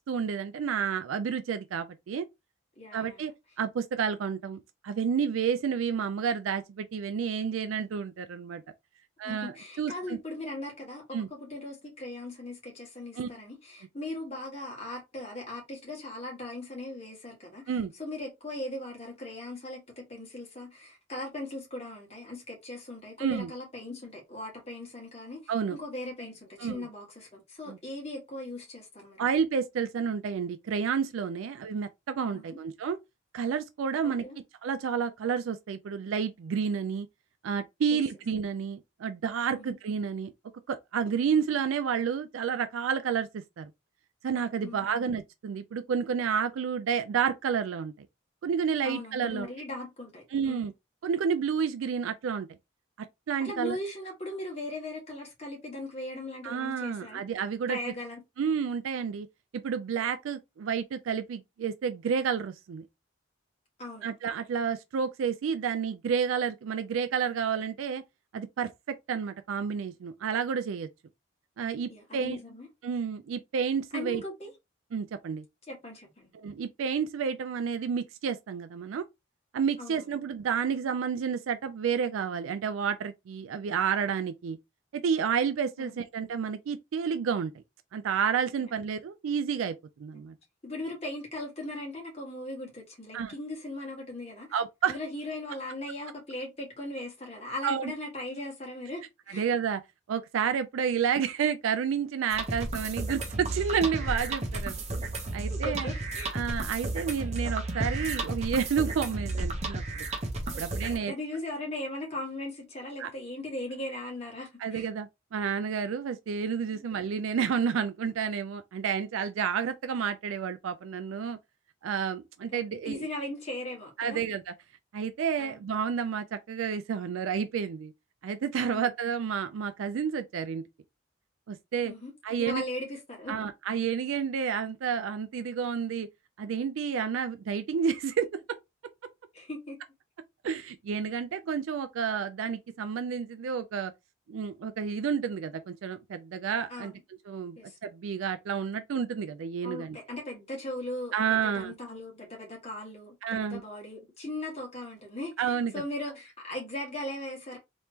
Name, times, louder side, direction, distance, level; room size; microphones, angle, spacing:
voice 1, 0.1-2.3 2.9-3.3 3.6-8.6 9.2-10.2 11.1-11.3 13.2-13.3 17.7-17.9 23.2-23.5 25.5-25.8 26.6-26.9 27.7-27.8 29.2-33.0 33.3-34.2 34.6-37.1 37.4-40.3 40.7-43.7 44.2-47.9 48.4-49.5 50.3-50.7 51.0-52.5 53.3-53.8 56.4-57.8 58.4-59.3 59.5-62.8 64.0-68.0 68.3-70.9 71.6-72.4 72.8-74.2 74.9-75.4 76.3-79.0 79.5-84.6 84.9-87.5 87.9-90.3 93.1-93.3 94.5-95.0 97.6-97.8 99.3-99.8 100.1-104.8 105.3-105.9 106.3-110.1 110.6-111.1 113.0-113.1 114.6-121.4 121.8-123.1 124.0-124.5 124.9-127.9 128.2-130.6 131.5-131.9 132.2-132.6 133.3-136.1 136.4-138.3 140.4-143.9 144.3-146.9 147.3-150.0 151.1-151.7 153.2-153.6 155.4-155.7, right 7 dB, 85° right, 0.4 m, -30 dB
voice 2, 2.8-3.2 9.2-17.7 18.0-25.4 25.7-29.2 32.3-32.6 34.0-34.4 37.9-38.0 39.5-39.7 44.6-45.1 48.8-50.7 53.4-57.2 57.7-58.2 63.8-64.1 71.9-72.7 73.9-74.5 75.7-76.3 79.8-80.0 85.8-86.0 88.6-88.7 90.1-90.2 90.6-94.5 94.9-99.4 105.5-106.3 110.5-114.9 116.7-116.9 122.5-124.2 125.4-125.6 128.7-128.9 131.8-132.1 132.4-133.4 139.3-139.8 146.7-147.0 147.6-147.8 149.6-157.6, left 1 dB, 30° left, 1.6 m, -39 dB
sound 1, 102.3-111.0, right 2 dB, 35° right, 0.8 m, -33 dB
3.4 x 3.0 x 2.8 m
head